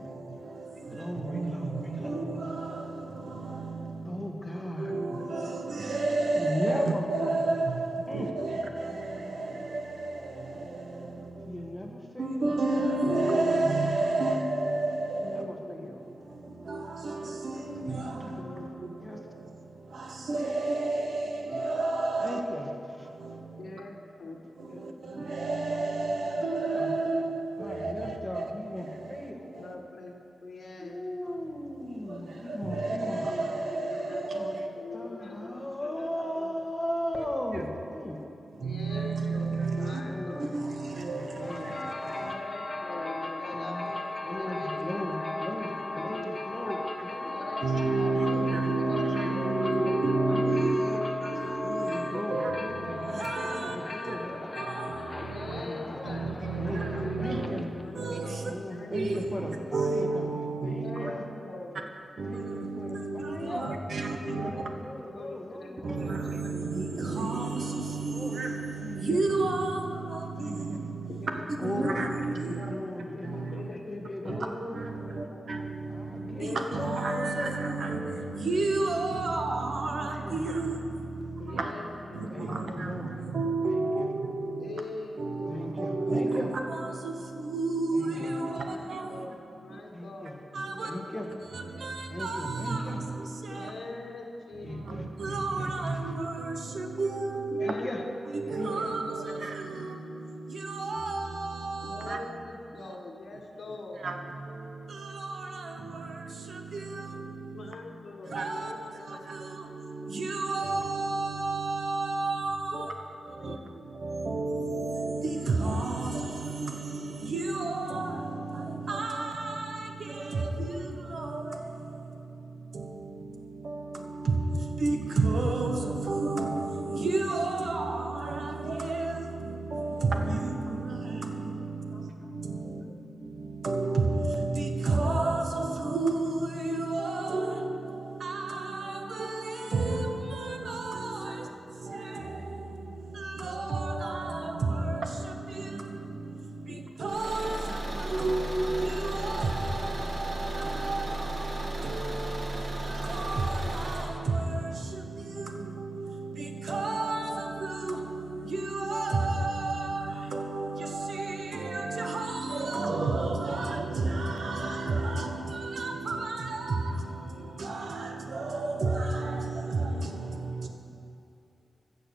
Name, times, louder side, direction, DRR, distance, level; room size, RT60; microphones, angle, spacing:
voice 1, 0.0-15.6 16.0-22.4 23.1-23.8 24.5-28.5 28.8-29.7 31.5-34.7 37.5-37.6 38.6-40.0 40.3-42.3 47.6-53.8 54.0-54.2 54.5-55.6 56.0-57.6 57.9-58.5 58.9-61.1 62.2-64.5 65.8-72.7 73.2-73.7 74.2-74.5 74.7-81.7 82.1-84.8 85.2-89.3 89.7-89.8 90.5-90.9 91.5-93.7 94.6-97.7 98.3-102.2 102.8-103.0 104.0-107.7 108.2-112.9 113.2-132.8 133.2-170.7, right 3 dB, 70° right, 4 dB, 1.1 m, -32 dB
voice 2, 0.9-2.3 4.0-4.9 6.3-7.4 8.1-8.3 11.4-12.5 15.3-16.0 17.2-18.7 19.0-19.2 22.2-22.7 23.0-23.1 26.7-26.9 27.6-29.5 30.8-33.3 34.3-34.5 34.9-38.3 40.0-40.6 40.9-41.8 43.5-43.9 44.2-47.5 48.1-51.0 51.6-54.5 55.6-56.3 56.6-57.6 58.5-61.2 62.2-63.7 64.3-66.2 67.1-67.8 68.1-68.4 68.8-69.2 70.4-70.8 71.6-75.0 75.9-78.0 79.9-80.4 82.3-83.2 83.6-84.1 85.5-86.5 87.9-88.4 89.9-90.4 90.8-91.3 92.1-93.0 94.6-96.1 97.6-98.0 98.5-98.9, left 1 dB, 10° left, 1 dB, 1.5 m, -38 dB
voice 3, 8.9-9.5 15.2-15.9 18.4-18.7 23.6-25.2 29.6-30.1 30.4-31.0 33.0-36.6 37.2-37.4 38.6-40.4 42.1-46.3 47.3-49.3 50.7-51.4 55.2-59.2 60.7-61.9 63.4-66.6 71.1-71.4 71.7-72.0 72.4-74.5 74.9-75.4 76.3-76.9 77.2-77.8 78.1-78.2 81.2-82.9 84.6-85.6 88.4-91.4 93.5-95.2 97.5-98.0 98.4-99.5 101.8-104.1 107.5-109.2 112.7-113.0 113.4-113.6 129.9-130.0 131.9-132.1 132.6-132.9 146.7-146.8, left 3 dB, 60° left, 1 dB, 1.5 m, -43 dB
Trumpet, 38.9-43.9, equal, 5° right, 0.5 m, -47 dB
sound 1, 41.4-57.8, left 2 dB, 30° left, 0.9 m, -36 dB
Car / Engine, 147.1-154.1, right 1 dB, 50° right, 1.8 m, -35 dB
14.5 x 6.8 x 7.0 m, 2.8 s
wide cardioid pair, 125°, 0 cm